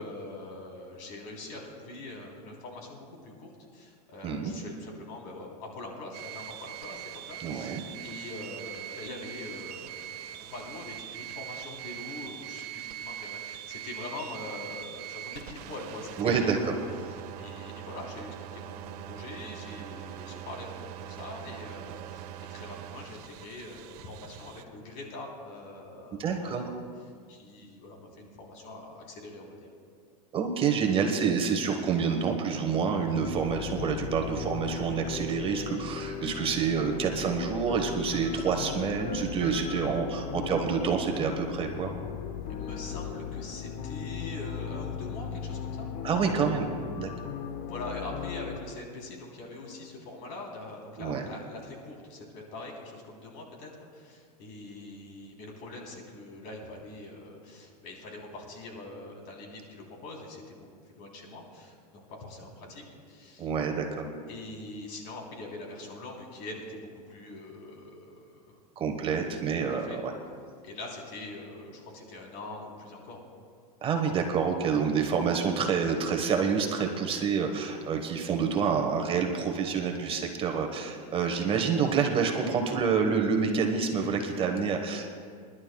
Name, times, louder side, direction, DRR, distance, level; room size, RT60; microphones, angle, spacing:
voice 1, 0.0-16.8 17.0-26.7 27.3-29.7 39.7-40.3 42.5-45.9 47.6-63.5 64.3-68.6 69.7-70.0 70.6-73.2, left 2 dB, 60° left, 0 dB, 3.4 m, -43 dB
sound 1, 6.1-24.6, right 11 dB, 65° right, 0.8 m, -42 dB
voice 2, 7.4-7.8 16.2-16.7 26.2-26.6 30.3-41.9 46.0-46.7 47.0-47.1 51.0-51.3 63.4-64.0 68.8-70.1 73.8-85.1, right 6 dB, 25° right, 3 dB, 1.1 m, -28 dB
sound 2, 33.1-48.6, left 8 dB, 40° left, 0.7 m, -37 dB
27.5 x 11.0 x 2.3 m, 2.1 s
supercardioid pair, 125°, 21 cm